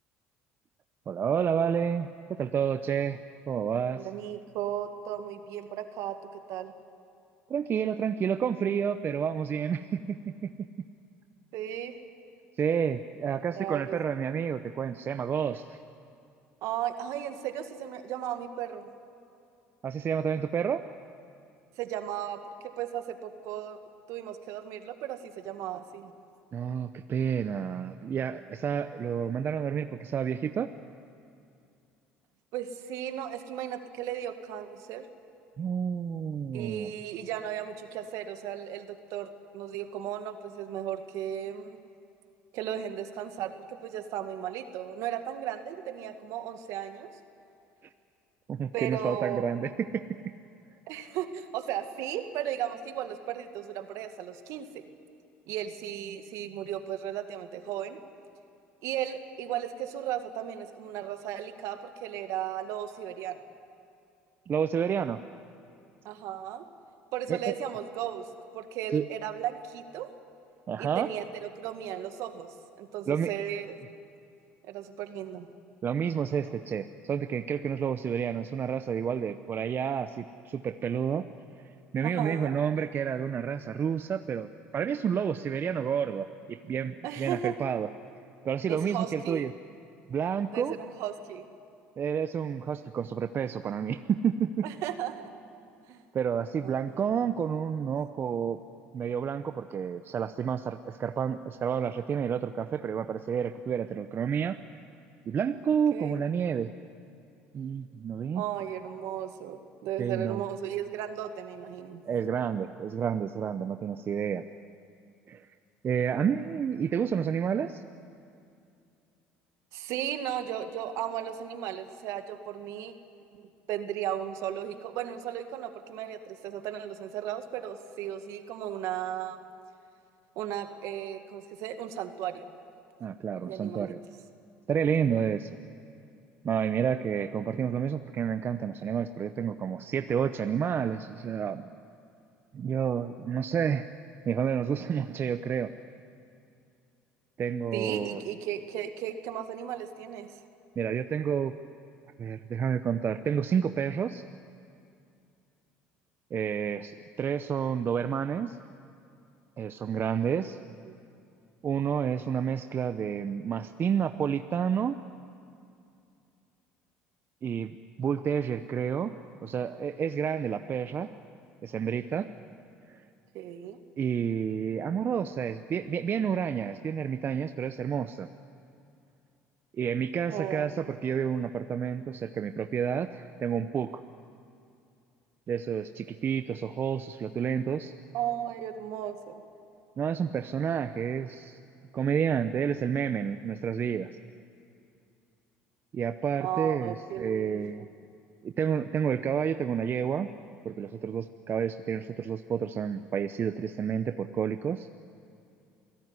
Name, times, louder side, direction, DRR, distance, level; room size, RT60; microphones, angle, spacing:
voice 1, 1.1-3.2 3.5-4.1 7.5-10.7 12.6-15.8 19.8-20.8 26.5-30.7 35.6-36.9 48.5-50.0 64.5-65.2 67.3-67.5 68.9-69.0 70.7-71.1 73.1-73.3 75.8-81.3 81.9-87.9 88.4-89.5 90.1-90.8 92.0-94.7 96.1-98.6 98.9-104.6 105.3-106.7 107.5-108.4 110.0-110.4 112.1-114.4 115.3-115.5 115.8-117.8 133.0-134.0 134.7-135.6 136.4-141.7 142.5-143.9 144.3-145.7 147.4-148.2 150.8-151.5 152.2-154.2 156.3-158.6 159.6-160.6 161.6-165.0 167.4-169.1 169.4-171.1 171.6-172.3 172.9-173.0 174.0-178.3 179.7-184.0 185.5-187.9 190.0-191.6 191.9-194.2 195.9-197.9 198.4-200.3 200.6-204.9, right 7 dB, 40° right, 9 dB, 0.8 m, -30 dB
voice 2, 4.0-6.7 11.5-12.0 13.6-14.0 16.6-18.9 21.8-23.8 24.1-26.1 32.5-35.1 36.5-41.8 42.5-43.5 43.8-47.1 48.7-49.4 50.9-54.8 55.5-58.0 58.8-63.4 66.0-66.6 67.1-68.3 68.5-70.1 70.8-73.8 74.6-75.5 82.0-82.6 87.0-87.7 88.7-89.5 90.5-91.4 94.6-95.3 95.9-96.0 96.6-97.1 105.9-106.2 108.4-112.0 119.7-122.9 123.3-129.4 130.4-132.5 133.4-133.9 137.5-137.7 147.7-150.3 160.9-161.0 173.3-173.8 180.3-180.9 188.1-189.4 196.4-197.9, right 10 dB, 70° right, 8 dB, 1.9 m, -35 dB
28.0 x 17.0 x 9.7 m, 2.6 s
supercardioid pair, 80°, 5 cm